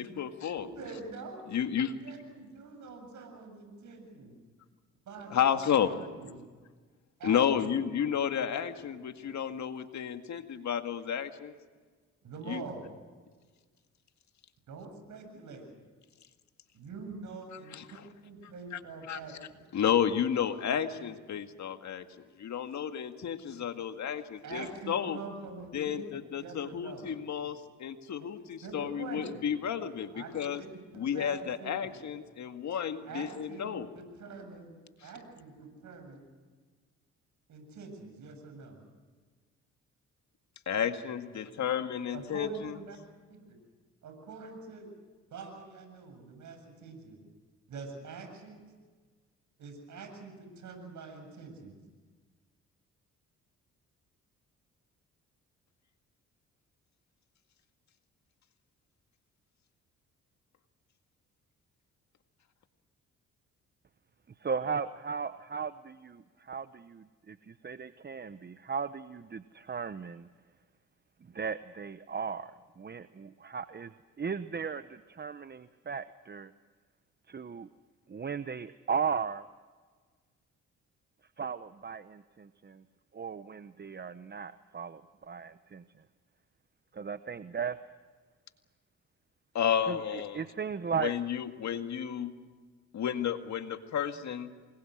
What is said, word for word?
put forth. You you. You know some of the tensions. How so? No, you you know their actions, but you don't know what they intended by those actions. Gamora, don't speculate. You know based off actions. No, you know actions based off actions. You don't know the intentions of those actions. If so, then the, the Tahuti Mos and Tahuti story wouldn't be relevant because we had the actions and one didn't know. Actions determine intentions, yes or no? Actions determine intentions. According to Baba Yanun, the master teacher, does actions, is actions determined by intentions? So how how how do you how do you if you say they can be, how do you determine that they are? When how is is there a determining factor to when they are followed by intentions or when they are not followed by intentions? Because I think that's uh, it, it seems like when you when you when the when the person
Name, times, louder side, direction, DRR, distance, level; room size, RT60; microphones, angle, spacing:
voice 1, 0.0-0.7 1.5-1.9 5.3-6.0 7.2-11.5 12.5-12.6 17.7-17.8 18.7-18.8 19.1-19.2 19.7-25.2 25.7-30.6 30.9-33.9 40.7-42.8 89.5-90.4 91.0-92.3 92.9-94.5, left 8 dB, 65° left, 7 dB, 2.1 m, -32 dB
voice 2, 0.5-1.5 2.0-4.4 5.1-6.4 7.2-7.7 8.7-8.9 9.2-9.4 12.2-12.8 14.7-15.7 16.7-17.8 18.2-19.6 24.4-26.0 26.4-27.1 27.4-27.6 28.6-29.5 30.1-31.3 31.6-31.9 33.0-33.7 34.2-34.7 35.0-36.3 37.5-38.8 42.1-43.0 43.3-43.6 44.0-44.9 45.3-47.2 47.7-48.6 49.6-51.8, right 4 dB, 70° right, 5 dB, 7.6 m, -45 dB
voice 3, 64.4-70.3 71.3-76.5 77.3-77.7 78.1-79.5 81.4-82.8 83.1-85.8 86.9-87.8 89.8-91.2, right 6 dB, 35° right, 13 dB, 0.9 m, -36 dB
28.0 x 21.5 x 6.4 m, 1.4 s
supercardioid pair, 70°, 30 cm